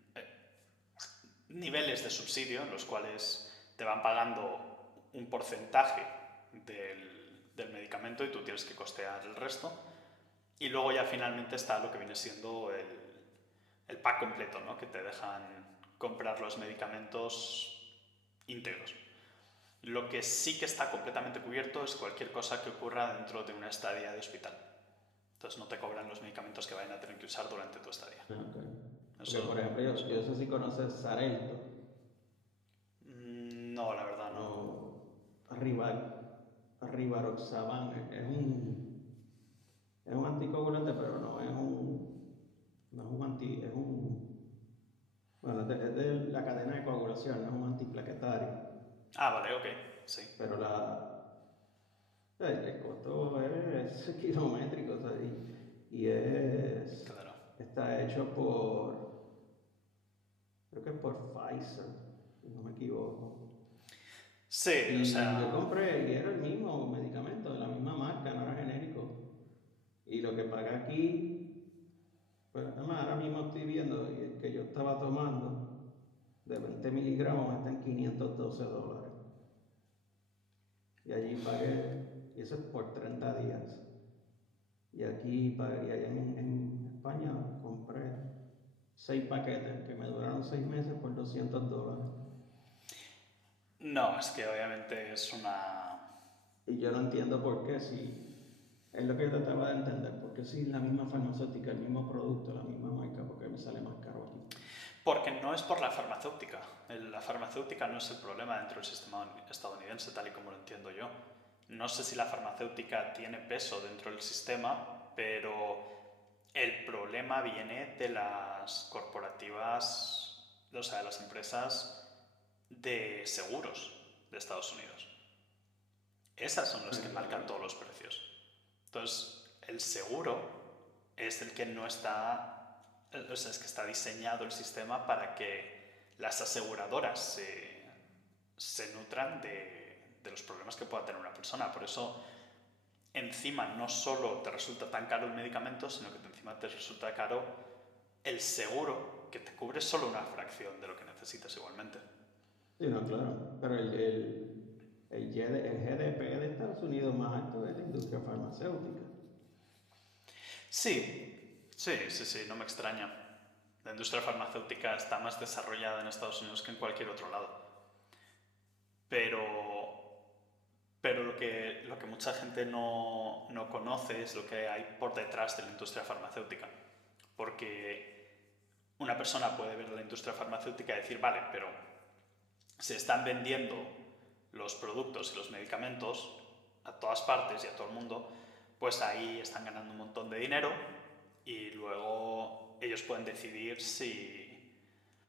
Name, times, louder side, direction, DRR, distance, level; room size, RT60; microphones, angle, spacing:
voice 1, 1.5-4.6 5.1-6.1 6.5-10.0 10.6-13.1 13.9-15.6 16.0-17.7 18.5-18.9 19.2-19.3 19.8-24.5 25.4-28.2 29.2-29.6 33.0-34.6 49.1-49.8 50.1-50.3 57.1-57.4 63.9-65.6 81.4-81.6 92.8-93.2 93.8-96.0 104.6-111.1 111.7-114.8 115.2-116.0 116.5-120.3 120.7-121.9 122.7-123.9 124.3-125.1 126.4-128.2 128.9-129.3 129.6-130.4 131.2-132.4 133.1-135.7 136.2-137.9 138.6-139.9 140.2-142.5 143.1-147.5 148.2-149.0 149.3-152.0 160.3-161.0 161.8-163.1 163.8-167.5 169.1-169.9 171.0-176.7 177.4-178.0 179.0-181.7 182.8-183.9 184.5-186.3 186.8-190.8 191.5-192.5 192.8-194.6, left 1 dB, ahead, 2 dB, 0.5 m, -39 dB
voice 2, 28.3-28.8 29.3-31.6 34.3-34.9 35.5-36.0 36.8-38.8 40.1-42.0 42.9-44.2 45.4-48.6 50.4-51.1 52.4-55.6 55.9-57.1 57.6-59.0 60.7-62.0 62.4-63.3 64.9-69.1 70.1-71.3 72.5-75.6 76.5-79.1 81.0-81.9 82.3-83.8 84.9-88.1 89.0-92.1 96.7-98.1 98.9-104.4 126.9-127.5 152.8-154.5 155.1-159.1 160.9-161.1, left 3 dB, 45° left, 4 dB, 0.9 m, -37 dB
8.4 x 6.7 x 2.4 m, 1.3 s
cardioid pair, 90°, 30 cm